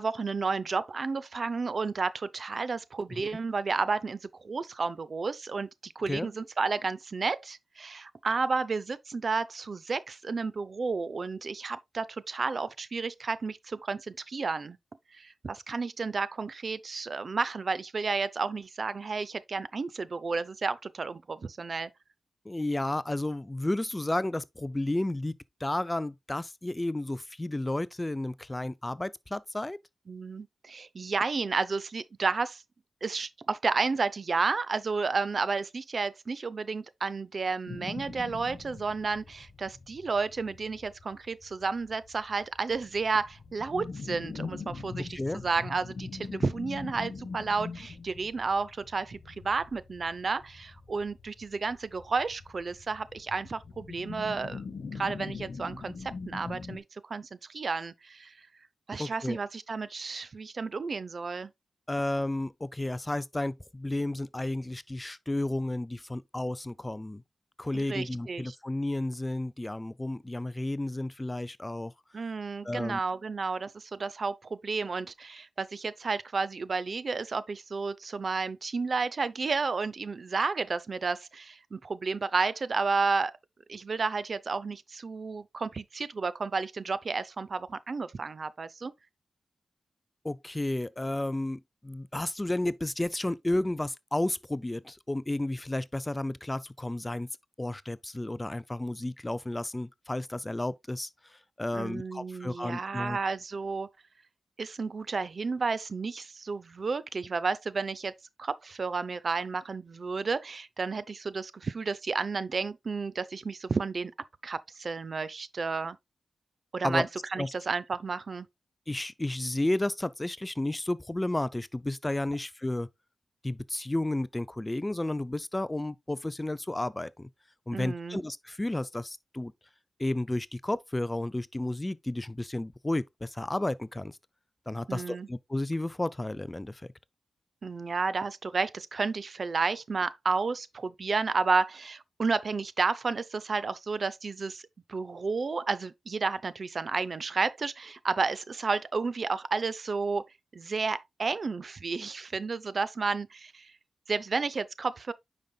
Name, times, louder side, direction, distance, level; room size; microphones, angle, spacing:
voice 1, 0.0-14.8 15.1-21.9 30.1-32.6 33.0-58.5 58.9-61.5 67.7-68.6 72.1-83.3 83.7-88.9 101.7-103.9 104.6-108.1 108.4-114.1 114.4-116.0 116.7-118.5 127.7-128.2 134.9-135.3 137.6-144.6 144.9-150.2 150.5-153.7 154.1-155.1, right 4 dB, 50° right, 0.6 m, -32 dB
voice 2, 22.5-25.3 25.6-29.8 45.1-45.4 59.0-59.4 61.9-67.2 67.6-71.9 72.6-73.0 90.2-97.3 97.6-103.2 116.8-117.0 117.4-117.5 118.9-122.9 123.4-127.3 127.7-129.5 130.0-134.2 134.7-136.8, left 1 dB, 15° left, 0.4 m, -32 dB
sound 1, 37.7-41.6 41.9-42.0 42.3-56.8, left 4 dB, 60° left, 1.1 m, -42 dB
9.5 x 5.2 x 2.3 m
wide cardioid pair, 85°, 0 cm